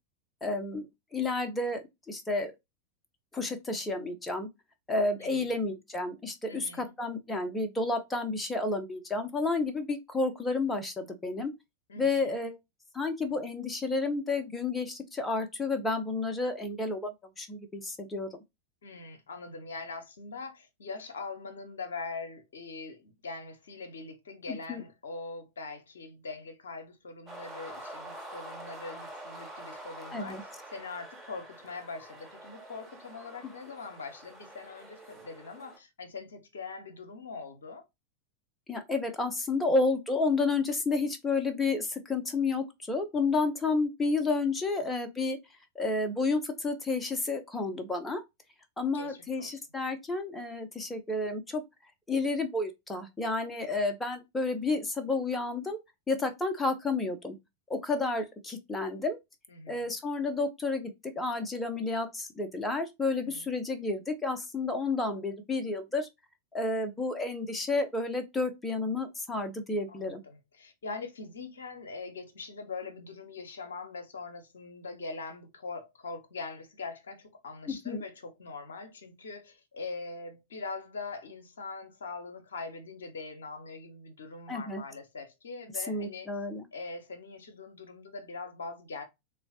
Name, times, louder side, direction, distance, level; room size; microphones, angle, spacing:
voice 1, 0.4-0.9 1.1-2.5 3.3-4.5 4.9-11.5 12.0-12.6 12.9-17.1 17.4-18.3 24.5-24.8 30.1-30.4 38.7-45.4 45.8-48.2 48.8-51.6 52.1-55.8 56.1-57.3 57.7-59.2 59.7-60.9 61.2-66.1 66.5-70.2 77.7-78.0 84.5-84.8 85.9-86.6, left 3 dB, 10° left, 0.6 m, -31 dB
voice 2, 5.2-5.5 6.5-6.9 11.9-12.4 18.8-37.8 48.9-49.6 59.5-60.0 63.2-63.5 69.9-86.3 86.7-89.0, left 4 dB, 70° left, 0.6 m, -42 dB
Crowd Cheering - Strong Cheering and Soft Rhythmic Cheering, 27.3-35.8, right 1 dB, 10° right, 0.9 m, -46 dB
3.7 x 2.1 x 2.7 m
figure-of-eight pair, 90°, 0 cm